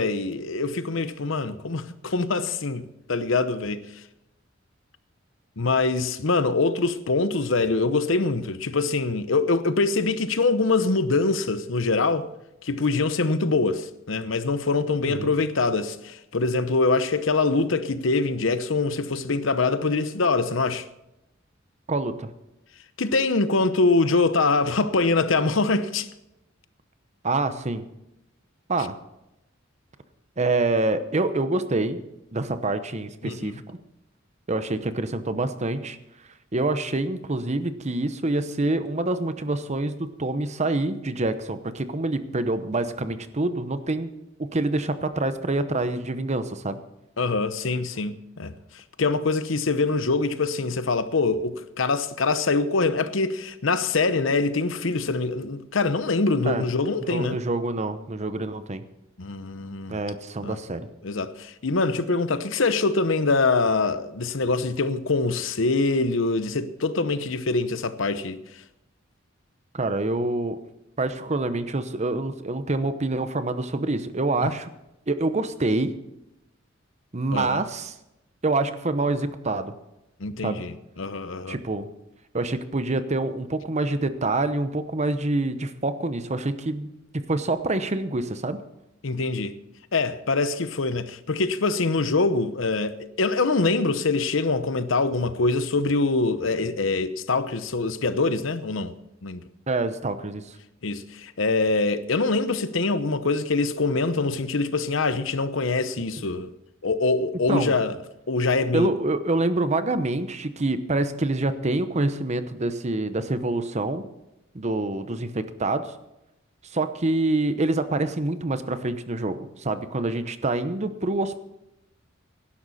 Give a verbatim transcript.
eu fico meio tipo, mano, como, como assim? Tá ligado, velho? Mas, mano, outros pontos, velho, eu gostei muito. Tipo assim, eu, eu, eu percebi que tinham algumas mudanças, no geral, que podiam ser muito boas, né? Mas não foram tão bem Uhum. aproveitadas. Por exemplo, eu acho que aquela luta que teve em Jackson, se fosse bem trabalhada, poderia ser da hora, você não acha? Qual luta? Que tem enquanto o Joe tá apanhando até a morte. Ah, sim. Ah, é, eu, eu gostei dessa parte em específico. Eu achei que acrescentou bastante. Eu achei, inclusive, que isso ia ser uma das motivações do Tommy sair de Jackson, porque como ele perdeu basicamente tudo, não tem o que ele deixar pra trás pra ir atrás de vingança, sabe? Aham, sim, sim. É. Porque é uma coisa que você vê no jogo e, tipo assim, você fala, pô, o cara, o cara saiu correndo. É porque na série, né, ele tem um filho, se eu não me engano. Cara, não lembro, no, no É, jogo não tem, no, no né? jogo não. No jogo ele não tem. Hum, É a edição da ah, série. exato. E, mano, deixa eu perguntar, o que que você achou também da, desse negócio de ter um conselho, de ser totalmente diferente essa parte? Cara, eu particularmente eu, eu, eu não tenho uma opinião formada sobre isso. Eu acho, eu, eu gostei, Ah, mas eu acho que foi mal executado, sabe? entendi. Aham, aham. Tipo, eu achei que podia ter um, um pouco mais de detalhe, um pouco mais de, de foco nisso. Eu achei que, que foi só pra encher linguiça, sabe? Entendi. É, parece que foi, né? Porque, tipo assim, no jogo, é, eu, eu não lembro se eles chegam a comentar alguma coisa sobre o é, é, Stalkers, são os espiadores, né? Ou não? Não lembro. É, Stalkers, isso. Isso. É, eu não lembro se tem alguma coisa que eles comentam no sentido, tipo assim, ah, a gente não conhece isso. Ou, ou, ou Então, já, ou já é muito. Pelo, eu, eu lembro vagamente de que parece que eles já têm o conhecimento desse, dessa evolução do- dos infectados, só que eles aparecem muito mais pra frente no jogo, sabe? Quando a gente tá indo pro, hos-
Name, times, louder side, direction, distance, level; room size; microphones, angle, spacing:
voice 1, 0.0-3.8 5.6-12.3 12.6-20.9 23.0-26.1 33.2-33.6 47.2-57.4 59.2-60.0 60.4-60.6 61.0-68.4 74.4-74.5 77.3-77.6 80.2-81.6 89.0-89.6 89.9-98.9 99.2-99.4 100.8-106.5 106.8-108.0 108.3-108.9, left 3 dB, 75° left, 0.9 m, -24 dB
voice 2, 21.9-22.3 27.2-27.8 28.7-28.9 30.4-32.0 32.3-33.8 34.5-36.0 36.5-44.1 44.4-46.8 56.4-56.6 57.0-58.8 59.9-60.9 69.7-70.6 71.0-74.7 75.1-75.9 77.1-77.9 78.4-79.7 80.4-80.6 81.5-81.9 82.3-86.9 87.1-88.6 99.7-100.4 107.5-107.7 108.7-114.0 114.5-115.9 116.7-121.4, right 2 dB, 35° right, 0.9 m, -26 dB
17.0 x 11.5 x 4.2 m
head